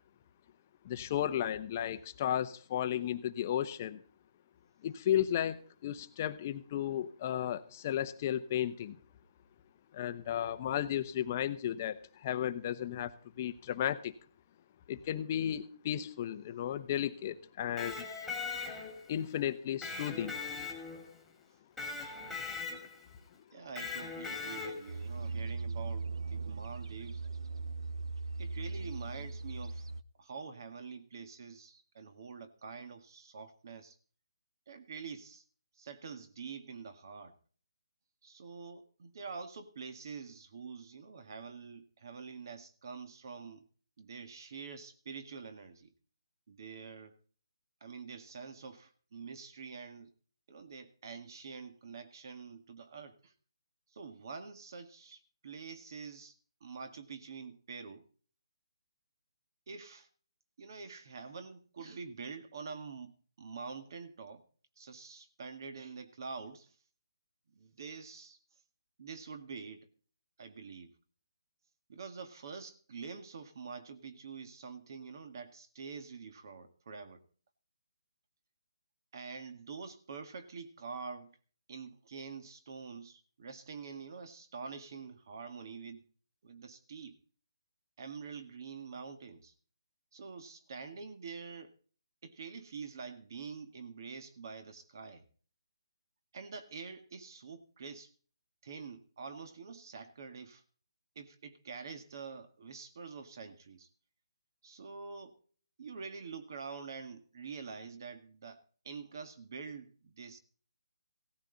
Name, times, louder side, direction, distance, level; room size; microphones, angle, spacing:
voice 1, 0.8-4.0 4.8-9.0 9.9-14.1 14.9-18.1 19.1-20.3, left 10 dB, 30° left, 0.9 m, -34 dB
Electric guitar, 17.6-19.1 19.8-21.2 21.8-23.0 23.8-25.0, left 4 dB, ahead, 2.3 m, -40 dB
voice 2, 23.5-27.2 28.4-29.9 30.2-34.0 34.7-35.4 35.8-37.4 38.2-43.7 44.0-45.9 46.5-47.2 47.8-50.1 50.5-53.3 53.9-56.4 56.6-58.1 59.7-60.1 60.6-64.5 64.8-66.8 67.5-68.4 69.0-69.9 70.4-70.9 71.9-77.2 79.1-81.4 81.7-86.0 86.4-87.2 88.0-89.5 90.1-91.7 92.2-95.2 96.3-98.1 98.6-100.6 101.2-103.9 104.6-105.4 105.8-110.4, right 5 dB, 50° right, 1.8 m, -46 dB
sound 1, 24.9-30.0, right 3 dB, 80° right, 0.9 m, -39 dB
17.0 x 14.0 x 4.0 m
hypercardioid pair, 165°, 3 cm